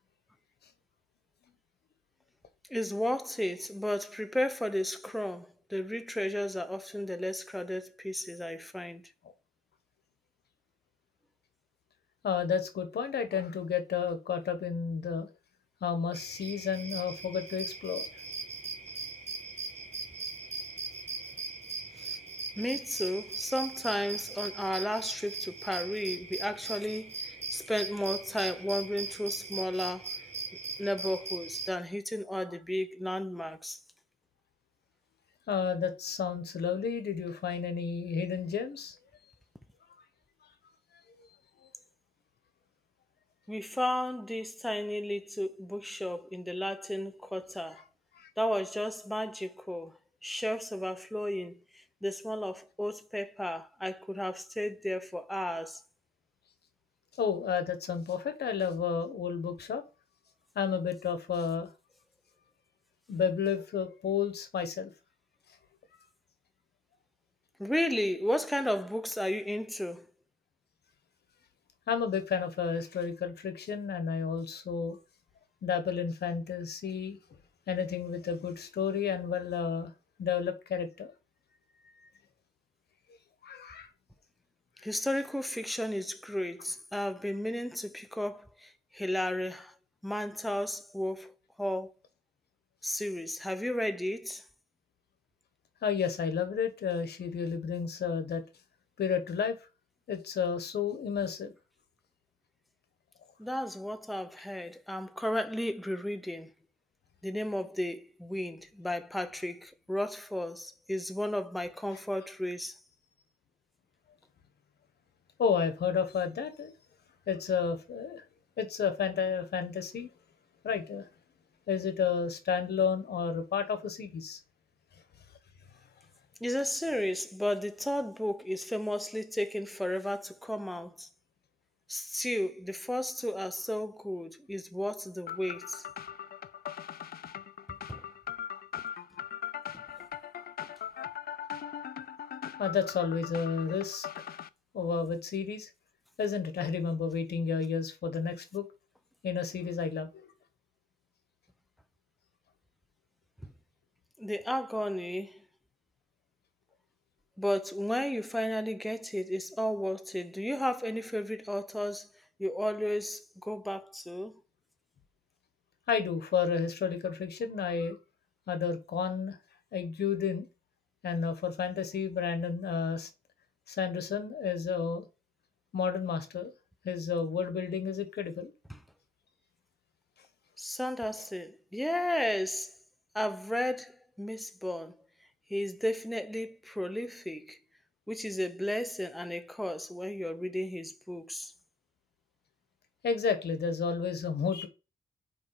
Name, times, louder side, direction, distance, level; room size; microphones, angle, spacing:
voice 1, 2.7-9.1 22.0-22.2 22.6-30.1 30.8-33.8 43.5-47.8 48.4-55.8 67.6-70.1 84.8-89.7 90.0-91.9 92.8-94.4 103.4-106.5 107.2-112.8 126.4-131.1 131.9-135.9 137.9-138.0 154.2-155.4 157.4-162.1 162.4-164.3 178.7-178.8 180.6-182.7 183.1-185.0 185.5-187.6 188.1-191.5, left 1 dB, ahead, 0.6 m, -33 dB
voice 2, 12.2-15.3 15.8-18.1 35.5-39.0 48.2-48.3 57.2-59.8 60.5-61.7 63.1-64.9 71.9-75.0 75.6-77.2 77.7-79.9 80.2-81.1 83.4-83.9 95.8-98.4 99.0-99.6 100.1-101.5 115.4-116.7 117.3-118.2 118.6-120.1 120.6-121.1 121.7-124.4 142.6-144.1 144.7-145.7 146.2-148.6 149.2-150.3 165.9-168.0 168.5-169.4 169.7-170.5 171.0-173.1 173.7-175.1 175.7-176.5 176.8-178.5 193.0-194.7, left 6 dB, 85° left, 1.3 m, -31 dB
sound 1, 16.1-31.7, right 3 dB, 40° right, 1.4 m, -40 dB
sound 2, 135.3-144.5, left 10 dB, 70° left, 0.4 m, -40 dB
5.3 x 4.7 x 4.9 m
wide cardioid pair, 105°, 16 cm